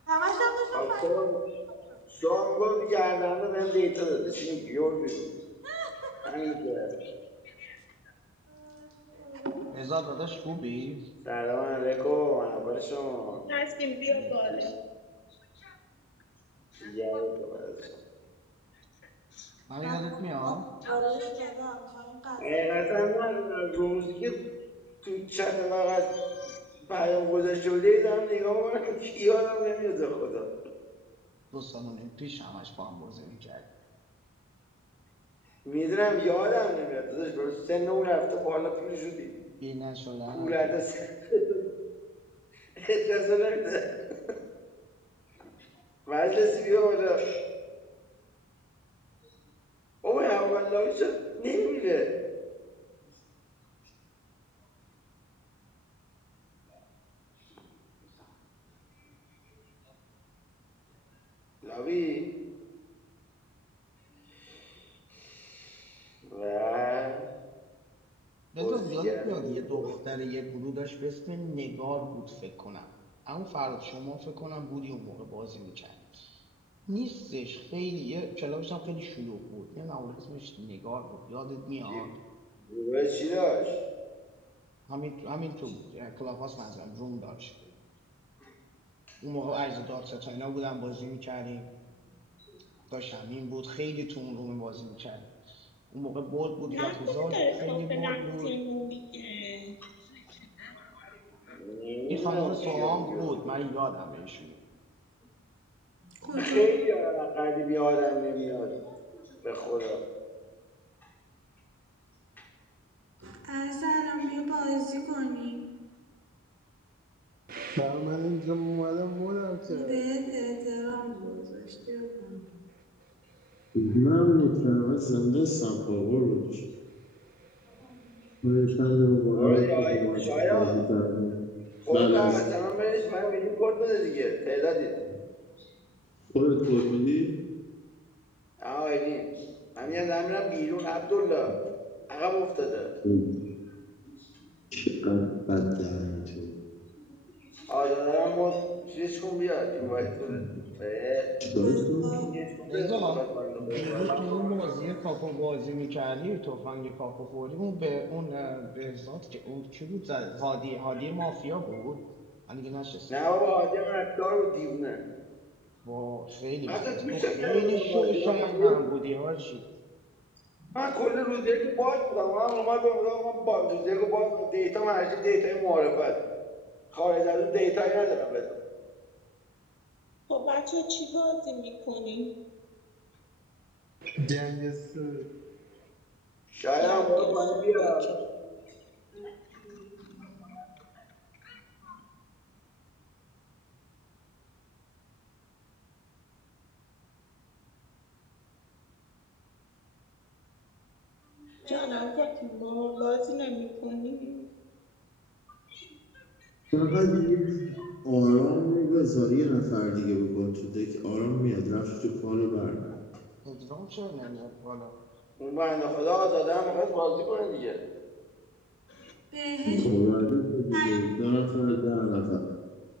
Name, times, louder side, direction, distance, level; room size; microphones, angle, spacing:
voice 1, 0.1-1.0 1.9-2.0 5.6-6.6 8.5-9.8 19.8-19.9 20.4-20.5 20.9-22.9 106.2-106.7 113.2-115.6 119.7-122.4 151.6-152.3 219.3-219.8 220.7-221.0, right 2 dB, 75° right, 6.3 m, -32 dB
voice 2, 0.7-1.4 2.2-5.3 6.3-6.9 11.3-13.4 16.8-17.8 22.4-24.4 25.0-26.1 26.9-30.5 35.6-39.4 40.3-41.7 42.8-43.9 44.3-44.4 45.4-45.5 46.1-47.4 50.0-52.1 61.6-62.2 64.5-64.6 65.1-66.0 66.3-67.3 68.6-68.8 69.0-69.9 81.9-82.0 82.7-83.8 101.5-103.3 106.3-108.7 109.4-110.0 127.9-128.0 129.3-130.8 131.9-134.9 138.6-139.4 139.8-141.6 142.1-142.9 143.7-143.8 144.1-144.4 147.0-147.2 147.4-150.5 150.8-151.3 152.2-154.1 163.1-165.0 166.7-168.7 170.7-176.2 176.9-178.5 186.5-188.1 189.1-189.3 189.6-189.9 190.6-190.7 201.4-202.1 215.4-217.8, equal, 10° left, 5.4 m, -28 dB
voice 3, 7.4-7.8 13.5-14.8 15.6-15.8 16.7-17.2 19.3-19.5 20.8-20.9 21.4-21.5 26.5-26.6 96.7-99.8 100.1-101.2 101.5-101.6 180.3-182.3 186.8-187.3 187.8-187.9 189.7-190.6 191.4-192.0 201.7-204.5 205.7-205.9 206.1-206.2 218.9-219.1, left 2 dB, 60° left, 2.9 m, -33 dB
voice 4, 9.7-11.1 14.1-14.3 19.7-20.6 31.5-33.6 39.6-40.7 68.5-72.9 73.3-76.4 76.9-82.1 84.9-87.5 89.2-91.7 92.9-98.5 102.1-104.6 152.7-153.2 153.6-162.0 162.5-163.1 165.8-169.6 213.4-215.0, right 1 dB, 30° right, 2.4 m, -35 dB
voice 5, 117.5-120.0 123.4-123.7 126.8-128.4 131.7-131.9 153.7-154.9 184.0-185.3, right 2 dB, 45° right, 1.5 m, -33 dB
voice 6, 123.7-126.6 128.4-131.3 131.9-132.4 136.3-137.3 143.0-143.4 144.7-146.6 149.8-150.0 150.3-150.6 151.4-152.1 206.7-207.6 208.0-213.0 219.6-222.4, left 1 dB, 35° left, 3.4 m, -26 dB
29.0 x 26.5 x 7.0 m
head